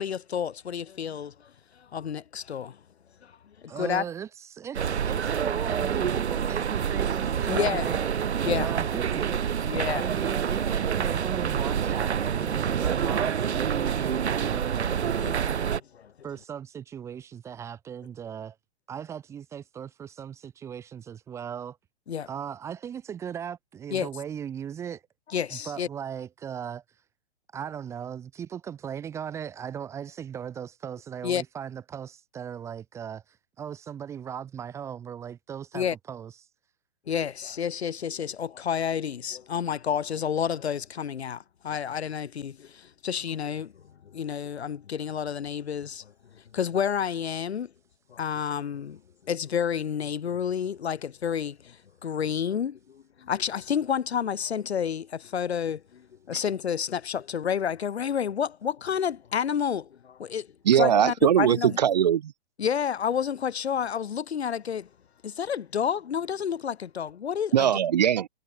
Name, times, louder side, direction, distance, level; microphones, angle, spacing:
voice 1, 0.0-1.5 1.8-2.8 3.2-4.0 7.5-7.9 8.4-8.7 9.7-10.1 15.2-15.3 15.7-16.1 22.1-22.3 23.9-24.1 25.3-25.9 31.2-31.4 35.7-36.0 37.1-47.7 48.1-61.8 62.6-64.9 65.2-67.7, left 8 dB, 70° left, 5.4 m, -30 dB
voice 2, 3.7-15.3 16.2-18.6 18.9-21.8 22.3-25.0 25.5-26.8 27.5-36.3, right 8 dB, 10° right, 1.6 m, -38 dB
sound 1, 4.7-15.8, right 8 dB, 80° right, 3.5 m, -27 dB
voice 3, 60.7-62.3 67.5-68.3, right 9 dB, 40° right, 0.6 m, -21 dB
hypercardioid pair, 170°, 33 cm